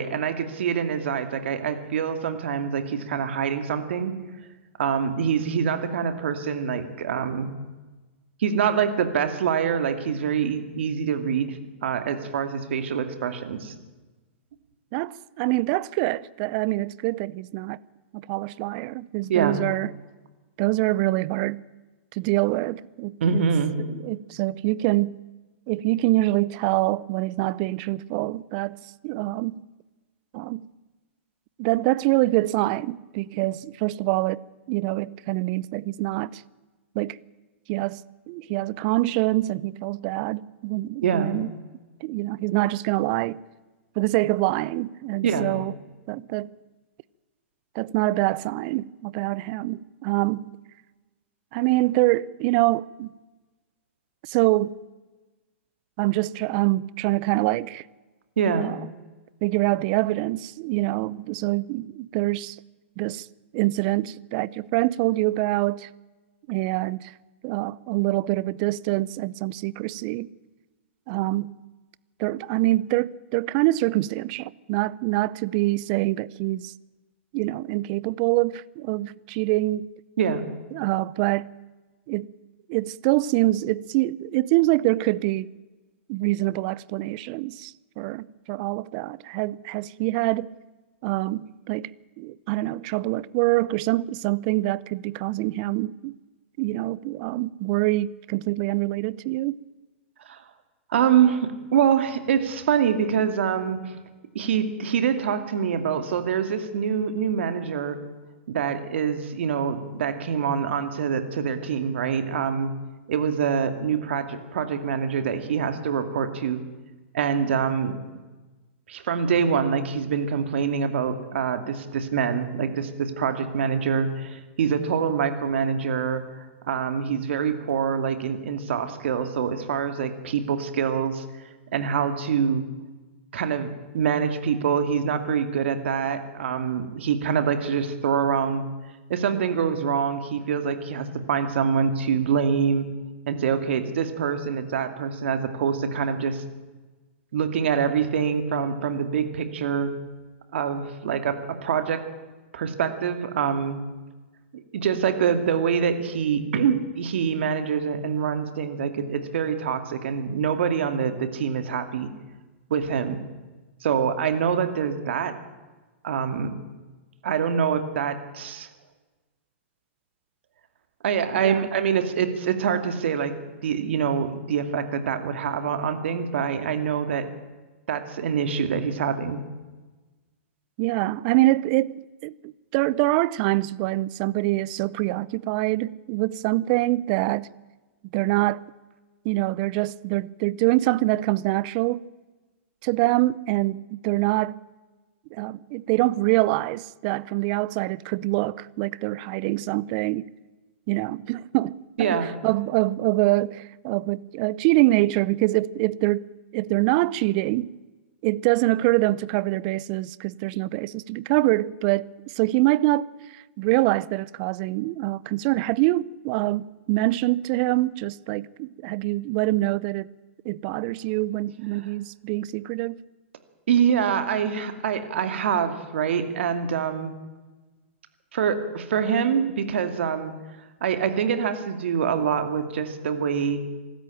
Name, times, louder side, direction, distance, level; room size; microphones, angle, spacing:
voice 1, 0.0-4.1 4.8-7.5 8.4-13.7 19.3-19.6 23.2-23.8 41.0-41.4 45.2-45.5 58.4-58.7 80.2-80.5 100.3-100.4 100.9-103.9 104.3-108.0 108.5-112.7 113.1-116.6 117.1-118.0 118.9-126.2 126.7-131.2 131.7-132.6 133.3-138.7 139.1-142.9 143.3-146.4 147.3-149.9 150.5-152.0 152.5-153.8 154.5-162.1 162.7-163.2 163.8-165.4 166.0-166.5 167.2-168.7 171.0-173.3 173.6-177.3 177.9-179.4 202.0-202.4 223.7-227.2 228.3-230.3 230.8-233.6, right 7 dB, 65° right, 2.4 m, -25 dB
voice 2, 14.9-17.8 18.1-19.9 20.6-21.6 22.1-23.4 23.8-25.2 25.7-28.8 29.0-29.6 30.3-30.7 31.6-36.4 36.9-37.2 37.7-41.5 42.0-43.4 44.0-45.7 46.1-46.5 47.7-50.5 51.5-53.1 54.2-54.7 56.0-57.8 58.6-58.7 59.4-62.6 63.0-63.3 63.5-65.9 66.5-67.1 67.4-70.3 71.1-71.5 72.2-76.7 77.3-79.9 80.7-81.5 82.1-82.3 82.7-85.5 86.1-90.5 91.0-91.9 92.2-96.1 96.6-99.6 171.4-171.6 180.8-187.5 188.1-188.6 189.2-192.0 192.8-194.6 195.3-200.3 200.9-202.2 202.4-206.3 206.5-207.7 208.2-220.1 220.4-223.0, right 19 dB, 45° right, 0.6 m, -25 dB
24.5 x 13.5 x 9.0 m
hypercardioid pair, 115°, 7 cm